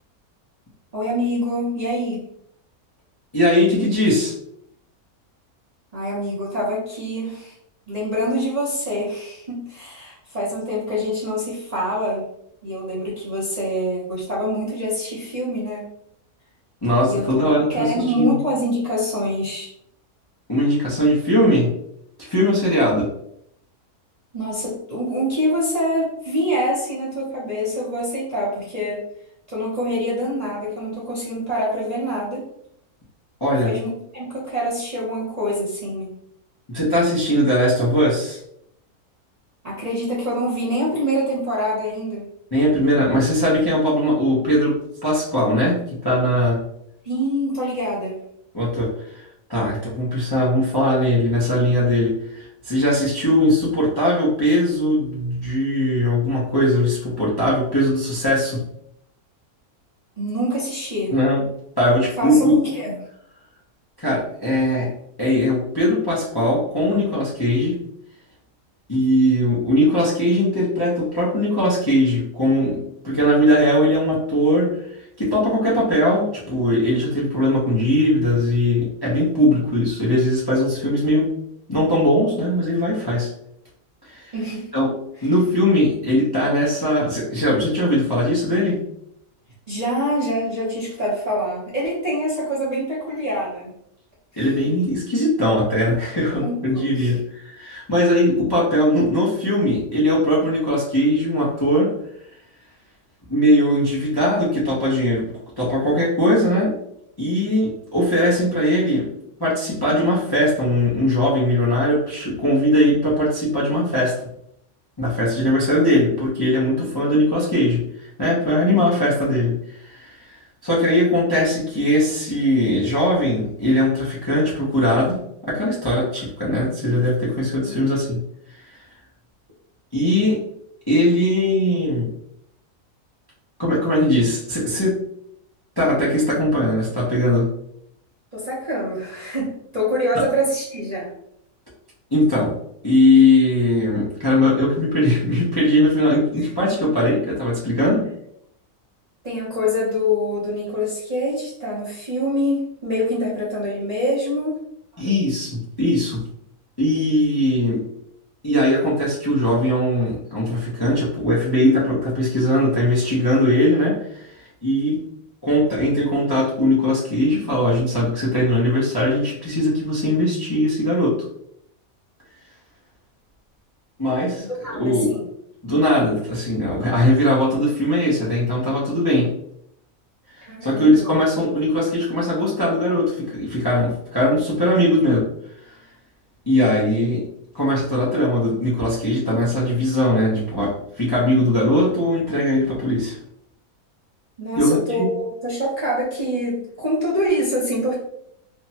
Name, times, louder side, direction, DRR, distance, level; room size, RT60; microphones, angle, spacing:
voice 1, 0.9-2.3 5.9-7.5 7.9-12.3 12.6-15.9 17.1-17.3 17.7-19.7 24.3-29.0 29.5-32.5 33.6-36.2 39.6-42.3 47.0-48.2 60.2-61.2 62.2-63.0 84.3-84.7 89.7-93.7 96.4-97.1 127.5-127.9 138.3-141.1 146.4-146.8 149.2-154.6 174.4-175.3 180.4-181.1 194.4-197.9, equal, 40° right, -8 dB, 0.6 m, -25 dB
voice 2, 3.3-4.3 16.8-18.4 20.5-21.7 22.2-23.1 33.4-33.7 36.7-38.4 42.5-46.6 48.5-58.6 61.1-61.5 61.8-62.5 64.0-64.9 65.2-67.8 68.9-81.4 81.7-83.3 84.0-84.3 84.7-84.9 85.2-88.8 94.4-102.0 103.3-105.3 105.6-106.7 107.2-109.1 109.4-114.1 115.0-128.2 128.5-128.9 129.9-130.4 130.9-132.1 133.6-135.0 135.8-137.5 140.1-140.3 142.1-142.5 142.8-148.1 155.0-156.2 156.8-157.8 158.4-165.1 165.4-171.2 174.0-175.1 175.6-179.3 180.3-185.3 185.6-185.8 186.5-187.3 187.5-193.2 194.6-195.1, left 1 dB, 30° left, -7 dB, 0.5 m, -20 dB
3.4 x 2.1 x 2.7 m, 0.74 s
omnidirectional pair, 1.6 m